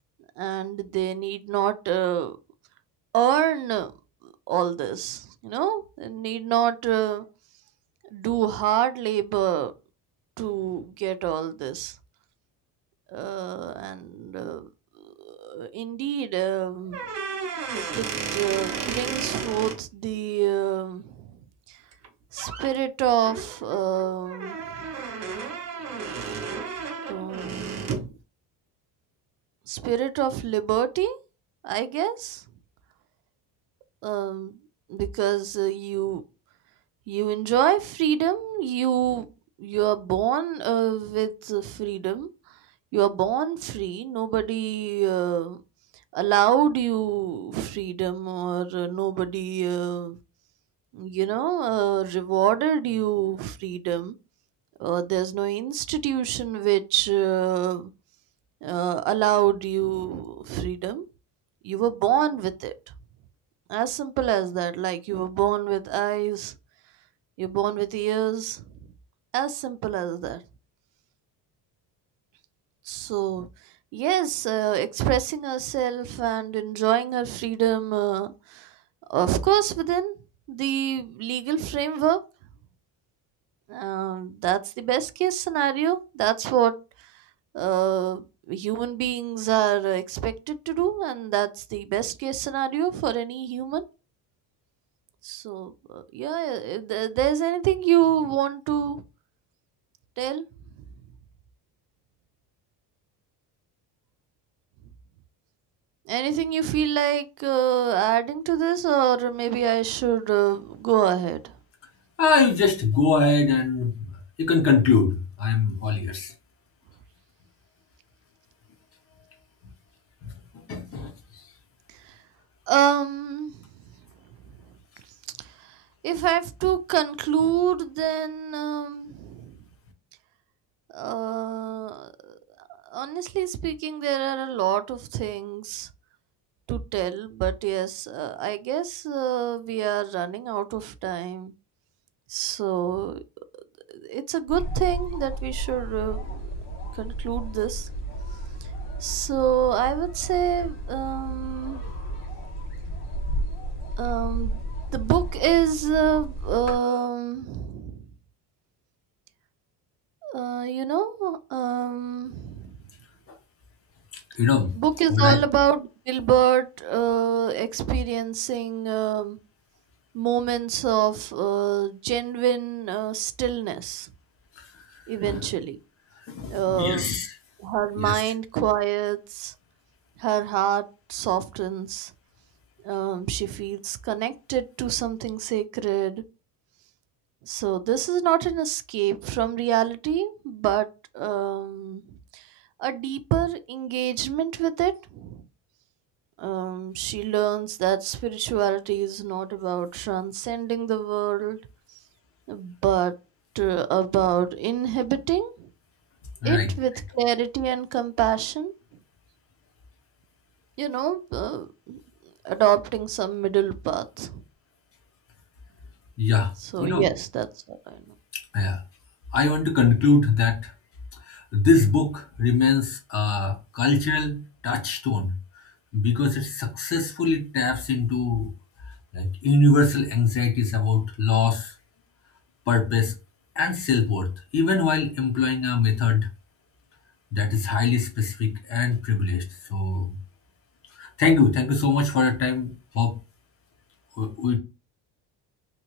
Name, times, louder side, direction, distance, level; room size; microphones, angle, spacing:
voice 1, 0.4-2.3 3.1-3.9 4.5-7.3 8.1-9.7 10.4-12.0 13.1-14.7 15.2-17.0 18.0-21.3 21.7-21.8 22.3-24.6 27.1-28.1 29.7-31.2 31.6-32.4 34.0-34.5 34.9-36.2 37.1-39.3 39.6-42.3 42.9-45.6 46.1-50.2 50.9-54.1 54.8-57.9 58.6-61.0 61.6-62.7 63.7-66.5 67.4-68.7 69.3-70.4 72.9-73.5 73.9-78.7 79.1-80.1 80.5-82.2 83.7-86.7 87.5-93.8 95.2-99.0 100.2-100.5 106.1-111.6 122.7-123.6 125.4-125.5 126.0-129.6 130.9-132.3 132.9-135.9 136.7-141.5 142.3-143.2 144.0-146.5 146.9-147.9 149.0-151.8 154.0-154.6 154.9-158.0 160.2-162.8 164.7-169.4 170.1-174.1 175.1-175.8 176.5-177.2 177.6-179.5 180.2-180.8 181.1-182.1 182.8-186.2 187.4-190.9 191.1-192.0 192.3-192.4 192.8-195.4 196.4-201.6 202.5-203.1 203.6-205.7 206.4-208.7 210.8-212.0 212.4-214.4 216.6-218.1, right 12 dB, 85° right, 0.5 m, -26 dB
sound 1, 16.9-19.8 21.9-22.1 22.4-22.7 23.2-28.1, right 5 dB, 40° right, 0.7 m, -33 dB
voice 2, 112.2-114.1 114.4-116.3 120.2-120.3 120.7-121.1 164.3-164.7 165.1-165.4 174.6-174.7 175.2-175.4 176.3-177.3 178.0-178.1 206.4-206.7 216.2-216.5 216.8-217.0 218.3-218.8 219.3-220.7 221.3-225.6 225.9-228.5 229.1-231.7 232.7-233.1 233.6-236.3 237.3-239.4 239.7-240.1 241.0-243.2 244.2-244.6, left 4 dB, 35° left, 0.8 m, -22 dB
sound 2, 144.5-156.7, right 1 dB, 60° left, 1.5 m, -32 dB
3.0 x 2.8 x 2.9 m
cardioid pair, 170°, 42 cm